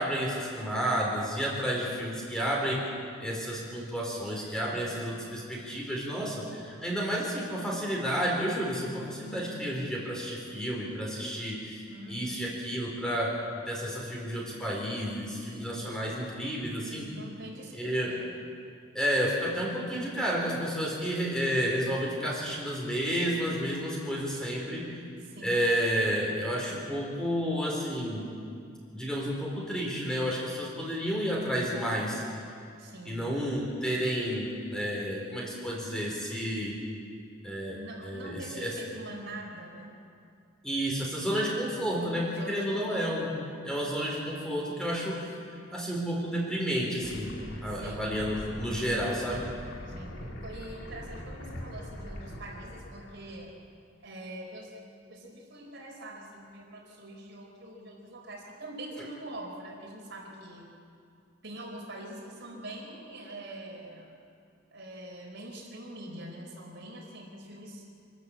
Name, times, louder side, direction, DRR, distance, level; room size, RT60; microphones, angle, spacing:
voice 1, 0.0-2.8 3.2-13.3 13.7-17.1 17.7-18.2 18.9-24.8 25.4-28.2 28.9-32.2 33.0-36.8 37.4-37.8 38.0-38.8 40.6-43.3 43.6-45.2 45.7-47.3 47.6-49.5, equal, 5° left, -3 dB, 4.0 m, -31 dB
voice 2, 11.9-12.4 17.0-18.3 25.2-25.6 32.8-33.4 37.7-39.9 42.2-43.3 47.7-48.1 48.5-49.0 49.9-53.6 54.0-60.7 61.4-64.1 64.7-67.9, right 1 dB, 60° right, 0 dB, 4.1 m, -44 dB
sound 1, 47.0-53.4, equal, 75° left, 2.6 m, -42 dB
25.5 x 13.0 x 8.5 m, 2.4 s
head